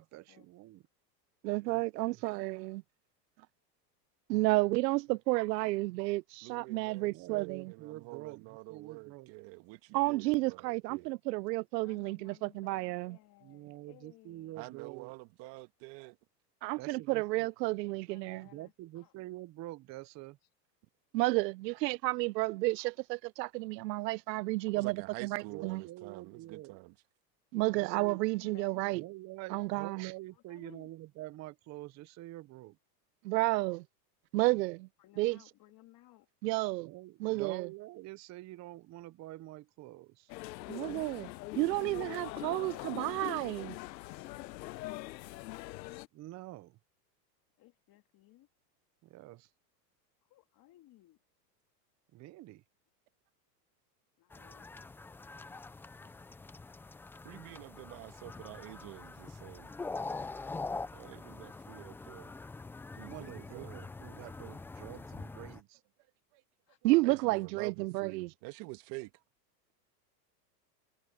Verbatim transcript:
thought you won't. The fuck? I'm sorry. No, we don't support liars, bitch. Shop Look at that Mavericks shit. clothing. And We're I'm broke. holding all the We're work. broke. Yeah, what you On doing Jesus about Christ, I'm that? gonna put a real clothing link in the fucking bio. No, just say you're I know broke. all about that. I'm That gonna should put a just real clothing link in there. that should just say you're broke, Dessa. Mother, you can't call me broke, bitch. Shut the fuck up talking to me on my life or I'll read you I your was like in high motherfucking rights school Don't around tonight. this say time. It's good that. times. Mugga, I will read you your right. Don't lie. On Don't God. lie and say you don't want to buy my clothes. Just say you're broke. Bro. Mugga, Bring them bitch. out. Bring them out. Yo, Don't, Mugga. don't lie and say you don't want to buy my clothes. Mugga, you don't even have clothes to buy. No. It's just you. Yes. Who are you? Vandy. Free being up there by herself without A J. Just saying. I didn't need that free up there. I'm under Yoda. You got those dreads and braids. You I look used to be like in love dreads and with Free. braids. That shit was fake.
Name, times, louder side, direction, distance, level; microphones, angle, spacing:
voice 1, 0.0-0.8 1.7-1.8 7.0-9.3 13.4-15.1 16.7-17.5 18.5-20.4 25.5-26.8 27.7-28.2 29.0-32.8 36.8-40.3 46.1-46.8 49.0-49.5 52.1-52.6 63.0-65.8, right 17 dB, 35° right, 0.8 m, -47 dB
voice 2, 1.4-2.8 4.3-7.7 9.9-13.1 16.6-18.5 21.1-25.8 27.5-29.0 29.5-30.1 33.2-33.8 34.3-34.9 35.2-35.4 36.4-36.9 37.2-37.7 40.7-41.3 41.5-43.7 66.8-68.3, right 21 dB, 75° right, 0.7 m, -31 dB
voice 3, 6.4-11.1 14.6-16.2 24.7-26.9 57.2-59.7 60.9-62.3 62.9-63.9 66.3-66.4 67.0-69.1, right 24 dB, 55° right, 2.0 m, -48 dB
voice 4, 11.8-14.7 17.4-17.5 18.0-19.1 20.4-20.5 28.0-29.0 30.3-30.9 35.0-36.5 42.6-45.5 47.6-48.5 50.2-51.2 54.2-54.8 66.7-66.8, left 16 dB, 45° left, 3.0 m, -60 dB
sound 1, 40.3-46.1, left 19 dB, 80° left, 0.8 m, -43 dB
sound 2, 54.3-65.6, left 3 dB, 5° left, 0.4 m, -44 dB
supercardioid pair, 120°, 50 cm